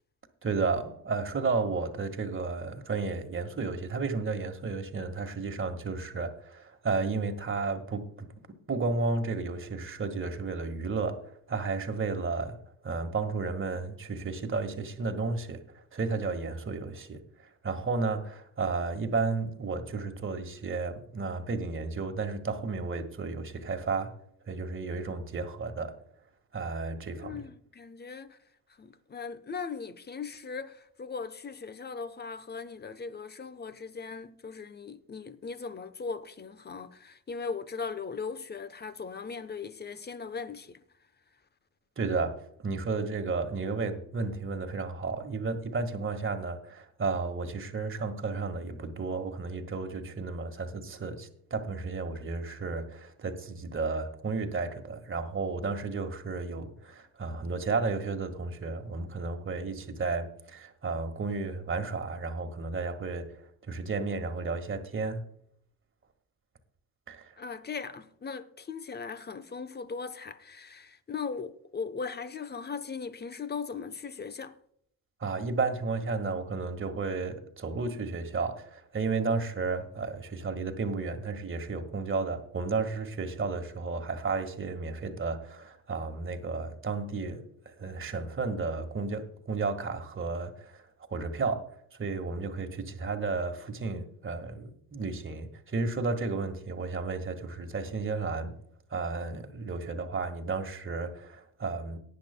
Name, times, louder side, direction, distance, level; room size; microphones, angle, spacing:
voice 1, 0.4-8.3 8.7-11.2 11.5-12.6 12.8-24.1 24.5-25.9 26.5-27.4 42.0-63.4 63.7-65.2 67.1-67.4 75.2-91.6 91.9-98.5 98.9-102.0, right 4 dB, 25° right, 1.7 m, -33 dB
voice 2, 27.2-28.4 28.8-40.8 67.4-74.6, left 5 dB, 20° left, 0.8 m, -39 dB
18.5 x 10.0 x 2.2 m
hypercardioid pair, 70°, 49 cm